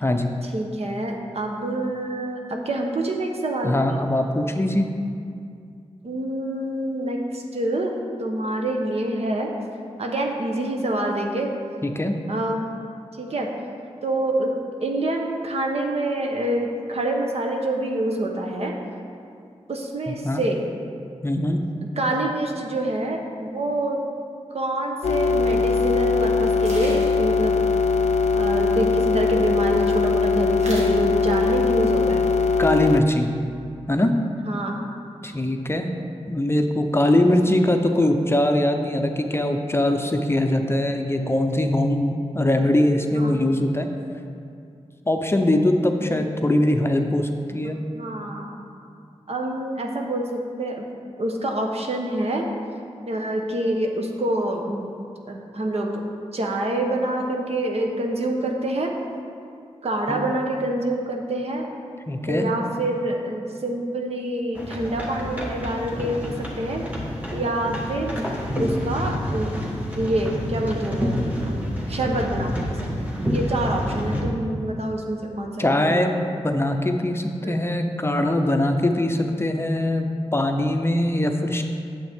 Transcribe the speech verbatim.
हाँ जी। ठीक है, अब अब क्या हम पूछेंगे एक सवाल? हाँ, अब आप पूछ लीजिए। नेक्स्ट तुम्हारे लिए है, अगेन इजी ही सवाल देंगे। ठीक है। अ, ठीक है, तो इंडियन खाने में अ, खड़े मसाले जो भी यूज होता है उसमें हाँ। से हम्म हम्म। काली मिर्च जो है वो कौन से मेडिसिनल पर्पस के लिए, मतलब अ, कोई किसी तरह की बीमारी, छोटा मोटा घर घर घरेलू उपचार में यूज होता है? काली मिर्ची, है ना? हाँ। ठीक है। मेरे को काली मिर्ची का तो कोई उपचार याद नहीं आ रहा कि क्या उपचार उससे किया जाता है, ये कौन सी होम रेमेडी है इसमें वो यूज होता है। ऑप्शन दे दो तब शायद थोड़ी मेरी हेल्प हो सकती है। हाँ, हम ऐसा बोल सकते हैं, उसका ऑप्शन है अ, कि उसको अ, हम लोग चाय बना करके कंज्यूम करते हैं, काढ़ा ठीक। बना के कंज्यूम करते हैं, ठीक है। या फिर सिंपली ठंडा पानी में डाल के पी सकते हैं, या फिर उसका अ, ये क्या बोलते हैं वो, शरबत बना के पी सकते हैं। ये चार ऑप्शन है, तुम बताओ इसमें से कौन सा राइट चाय है? बना के पी सकते हैं, काढ़ा बना के पी सकते हैं पानी में, या फिर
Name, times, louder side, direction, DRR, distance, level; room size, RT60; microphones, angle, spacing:
voice 1, 0.0-0.4 3.6-4.9 11.8-12.1 20.1-20.4 21.2-21.6 32.6-33.3 33.9-34.1 35.2-35.9 36.3-43.9 45.1-47.8 60.1-60.2 62.1-62.5 75.6-76.1 76.4-81.6, left 1 dB, 20° left, 4 dB, 0.6 m, -22 dB
voice 2, 0.5-4.0 6.0-9.5 10.0-11.5 12.3-12.6 13.2-13.5 14.0-14.5 14.8-18.8 19.7-20.6 22.0-24.0 24.5-27.6 28.3-32.3 34.4-34.8 37.3-37.4 43.1-43.4 46.0-46.2 47.9-48.6 49.3-50.8 51.2-52.5 53.1-54.9 55.3-56.0 56.3-58.9 59.8-61.7 62.3-66.9 67.3-68.2 68.6-69.5 70.0-72.9 73.3-76.1 77.4-77.5, right 1 dB, 65° right, 1 dB, 0.9 m, -26 dB
sound 1, 25.0-33.0, left 4 dB, 80° left, 0.4 m, -21 dB
sound 2, 25.0-25.1 25.7-25.9 26.2-26.3 26.6-27.4 28.2-29.2 29.5-30.1 30.5-31.0 31.3-31.8 32.1-32.7, right 1 dB, 85° right, 1.6 m, -40 dB
sound 3, 64.5-74.2, equal, 15° right, 1.4 m, -28 dB
9.0 x 7.2 x 3.5 m, 2.4 s
wide cardioid pair, 75°, 11 cm